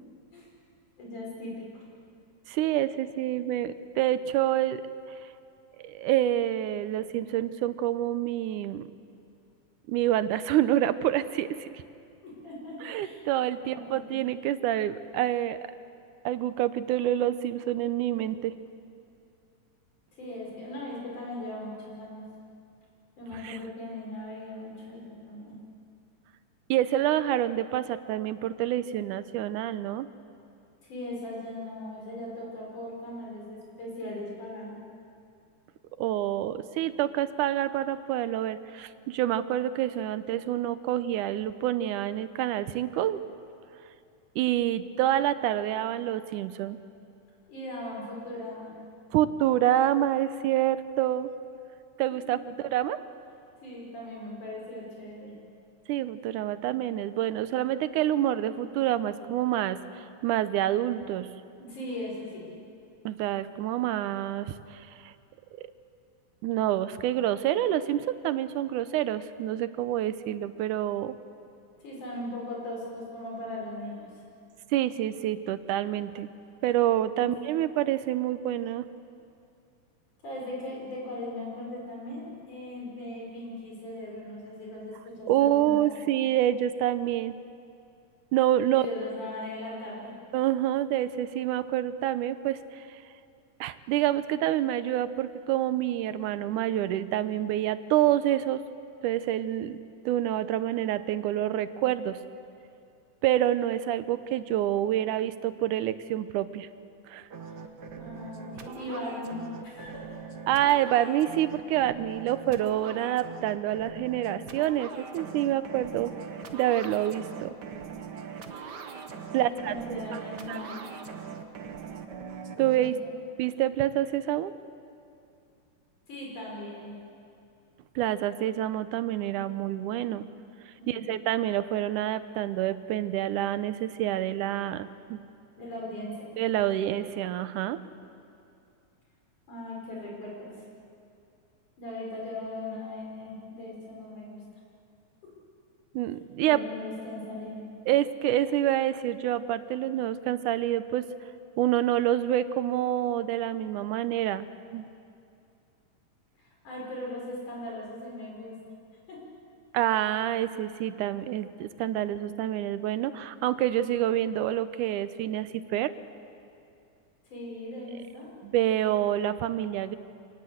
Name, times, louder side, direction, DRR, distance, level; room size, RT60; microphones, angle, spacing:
voice 1, 1.0-1.8 12.2-13.2 13.6-14.1 20.2-22.2 23.2-25.6 30.9-34.8 47.5-48.7 52.1-52.4 53.6-55.3 61.6-62.5 71.8-74.1 77.1-77.2 80.2-86.0 88.7-90.1 108.0-110.2 119.3-120.9 122.8-123.0 126.1-127.0 130.8-131.0 135.6-136.3 139.5-140.5 141.8-144.4 146.4-147.6 156.6-158.6 159.1-159.2 167.3-168.3, left 1 dB, 75° left, -3 dB, 7.2 m, -39 dB
voice 2, 2.5-4.8 5.8-8.8 9.9-11.7 12.9-15.6 16.3-18.5 23.4-23.6 26.7-30.1 36.0-43.2 44.4-46.8 49.1-51.3 52.0-53.0 55.9-61.3 63.1-65.1 65.6-65.7 66.4-71.2 74.7-76.3 76.6-78.9 85.3-87.4 88.3-88.9 90.3-92.6 93.6-98.6 99.0-102.2 103.2-106.7 107.1-107.3 110.5-116.1 116.5-117.5 119.3-119.7 120.1-120.2 120.5-120.6 122.6-123.0 123.4-124.5 128.0-130.3 130.9-135.2 136.4-137.8 145.9-146.6 147.9-151.1 151.6-154.5 154.7-154.9 159.7-165.9 168.4-170.0, right 12 dB, 90° right, 13 dB, 2.2 m, -27 dB
sound 1, 107.3-122.9, right 6 dB, 60° right, 1.1 m, -41 dB
26.0 x 19.0 x 7.7 m, 2.6 s
omnidirectional pair, 3.5 m